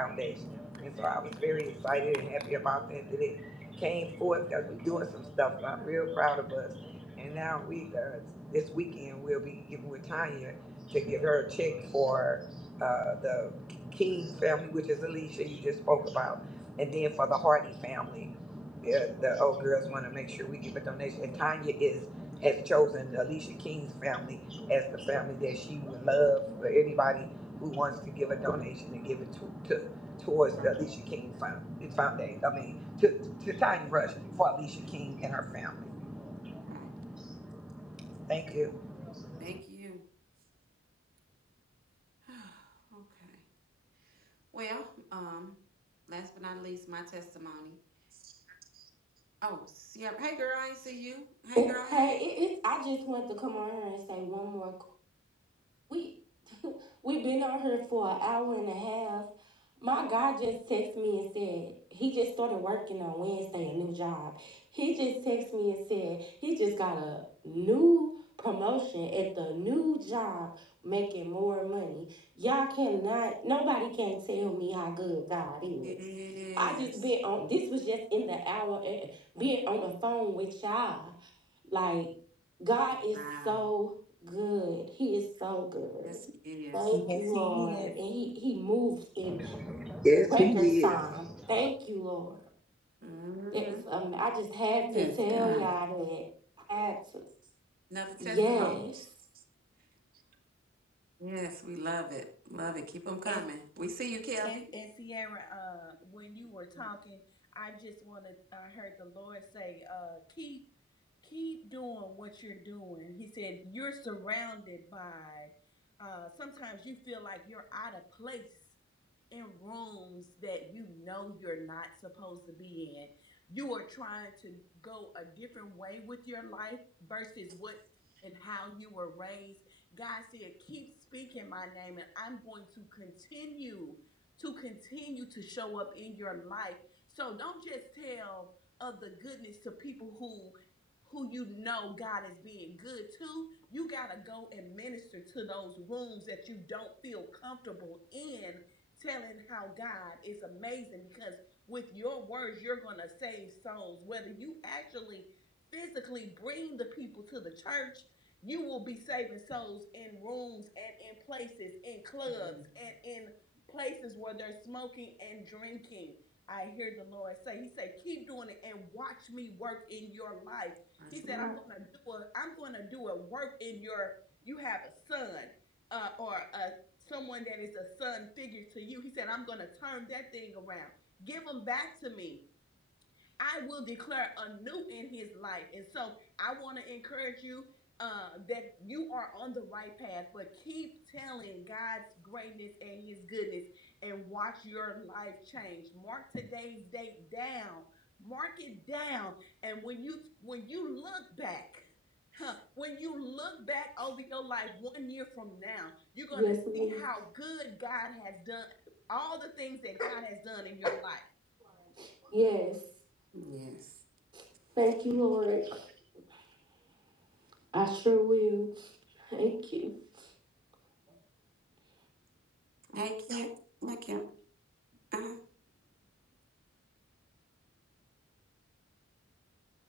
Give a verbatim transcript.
Foundation. And so I was very excited and happy about that, that it came forth because we're doing some stuff. And I'm real proud of us. And now we, uh, this weekend, we'll be giving with Tanya to give her a check for uh, the King family, which is Alicia you just spoke about. And then for the Hardy family, uh, the old girls want to make sure we give a donation. And Tanya is has chosen Alicia King's family as the family that she would love for anybody who wants to give a donation and give it to, to towards the Alicia King Foundation. I mean, to, to Tanya Rush for Alicia King and her family. Thank you. Thank you. Okay. Well, um, last but not least, my testimony. Oh, yeah. Hey, girl, I ain't see you. Hey, girl. Hey, it, it, I just want to come on here and say one more. We, we've been on here for an hour and a half. My guy just texted me and said, he just started working on Wednesday, a new job. He just texted me and said, he just got a new promotion at the new job, making more money. Y'all cannot, nobody can tell me how good God is. Yes. I just been on, this was just in the hour, being on the phone with y'all. Like, God is so good. He is so good. Yes, yes. Thank yes, you, Lord. And he, he moves in yes, record time. Thank you, Lord. Mm-hmm. It's, um, I just had to yes, tell y'all that. I had to. Another testimony. Yes. Yes, we love it. Love it. Keep them coming. We see you, Kelly. And, and Sierra, uh, when you were talking, I just wanted, I heard the Lord say, uh, keep Keep doing what you're doing. He said, you're surrounded by, uh, sometimes you feel like you're out of place in rooms that you know you're not supposed to be in. You are trying to go a different way with your life versus what and how you were raised. God said, keep speaking my name, and I'm going to continue to continue to show up in your life. So don't just tell of the goodness to people who who you know God is being good to. You got to go and minister to those rooms that you don't feel comfortable in, telling how God is amazing, because with your words, you're going to save souls. Whether you actually physically bring the people to the church, you will be saving souls in rooms and in places, in clubs, and in places where they're smoking and drinking. I hear the Lord say, he said, keep doing it and watch me work in your life. That's he said, right. I'm going to do a, I'm going to do a work in your, you have a son uh, or a, someone that is a son figure to you. He said, I'm going to turn that thing around. Give them back to me. I will declare anew in his life. And so I want to encourage you uh, that you are on the right path, but keep telling God's greatness and his goodness and watch your life change. Mark today's date down. Mark it down. And when you when you look back, huh, when you look back over your life one year from now, you're going to yes, see yes. how good God has done, all the things that God has done in your life. Yes. Yes. Thank you, Lord. I sure will. Thank you. Thank you. Thank you. Uh-huh.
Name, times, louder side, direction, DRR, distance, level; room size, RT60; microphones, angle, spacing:
voice 1, 0.0-39.6 89.2-91.0 91.4-91.5, equal, 5° right, 5 dB, 0.8 m, -32 dB
voice 2, 39.4-40.0 42.2-43.4 44.5-45.6 46.1-47.8 49.4-52.3 75.6-76.9 83.1-83.7 86.0-86.2 86.4-86.8 93.0-93.8 94.7-95.7 97.9-99.0 101.2-104.6 106.7-106.9 162.4-162.6 171.0-171.5 202.3-202.5 213.3-213.9 222.9-223.5 223.8-224.2 225.1-225.4, right 2 dB, 50° right, 5 dB, 2.3 m, -40 dB
voice 3, 51.6-54.7 55.9-56.1 56.5-59.2 59.8-68.1 68.4-76.0 76.5-81.3 81.7-82.1 82.6-83.2 83.4-83.9 84.2-86.2 86.7-89.6 90.3-92.4 93.5-96.2 96.7-97.2 98.2-98.9 206.3-207.0 212.0-212.8 214.3-214.4 214.8-215.9 216.3-216.4 217.7-218.9 219.2-219.9 220.2-220.3, right 1 dB, 25° right, 4 dB, 3.8 m, -32 dB
voice 4, 86.9-87.9 103.2-103.4 104.4-107.2 107.5-110.6 111.2-115.5 116.0-118.4 119.3-127.8 128.2-133.9 134.4-136.7 137.1-138.5 138.8-140.6 141.0-143.4 143.7-148.6 149.0-151.3 151.7-155.2 155.7-158.0 158.4-163.3 163.7-166.1 166.5-170.7 171.1-174.1 174.4-175.5 175.9-176.7 177.0-180.9 181.2-182.4 183.2-187.6 188.0-201.9 202.3-208.7 209.1-211.2, left 2 dB, 20° left, 6 dB, 1.3 m, -42 dB
20.0 x 13.0 x 2.6 m, 0.40 s
head